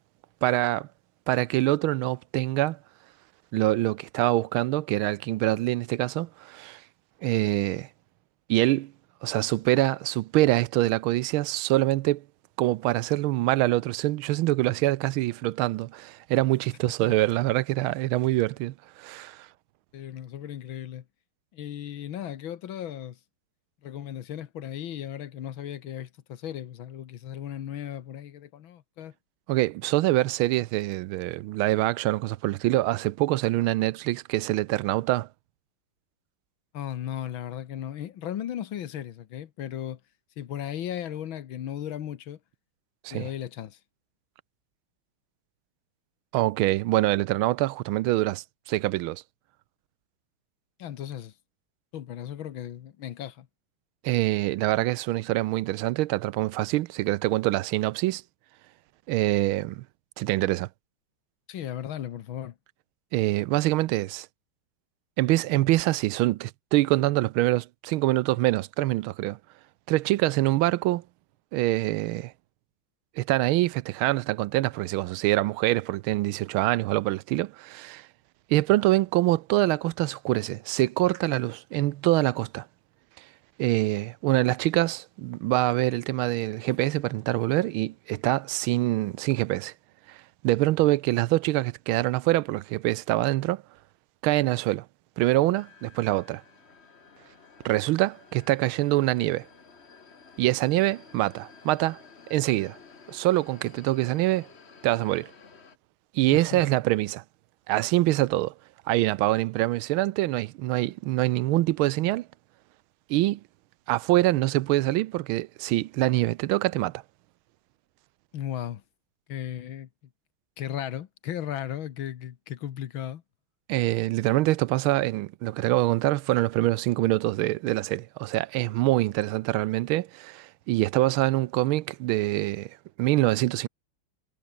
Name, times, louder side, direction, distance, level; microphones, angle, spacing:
voice 1, 0.4-0.9 1.3-2.8 3.5-6.8 7.2-7.9 8.5-8.9 9.2-12.2 12.6-19.5 29.5-35.3 43.0-43.3 46.3-49.2 54.0-58.2 59.1-59.8 60.2-60.7 63.1-64.3 65.2-69.4 69.9-71.0 71.5-72.3 73.2-78.1 78.5-82.7 83.6-89.7 90.1-93.6 94.2-94.9 95.2-96.4 97.6-99.5 100.4-102.0 102.3-102.8 103.1-104.5 104.8-105.3 106.1-107.2 107.7-108.5 108.9-112.3 113.1-113.4 113.9-116.9 123.7-133.7, right 17 dB, 90° right, 1.5 m, -25 dB
voice 2, 19.9-21.1 21.5-23.2 23.8-29.1 36.7-40.0 40.4-42.4 43.1-43.8 50.8-51.3 51.9-53.5 61.5-62.6 106.3-106.7 118.3-118.8 119.3-119.9 120.6-123.2, left 10 dB, 75° left, 1.9 m, -36 dB
sound 1, 95.6-105.8, left 5 dB, 35° left, 1.6 m, -53 dB
omnidirectional pair, 2.2 m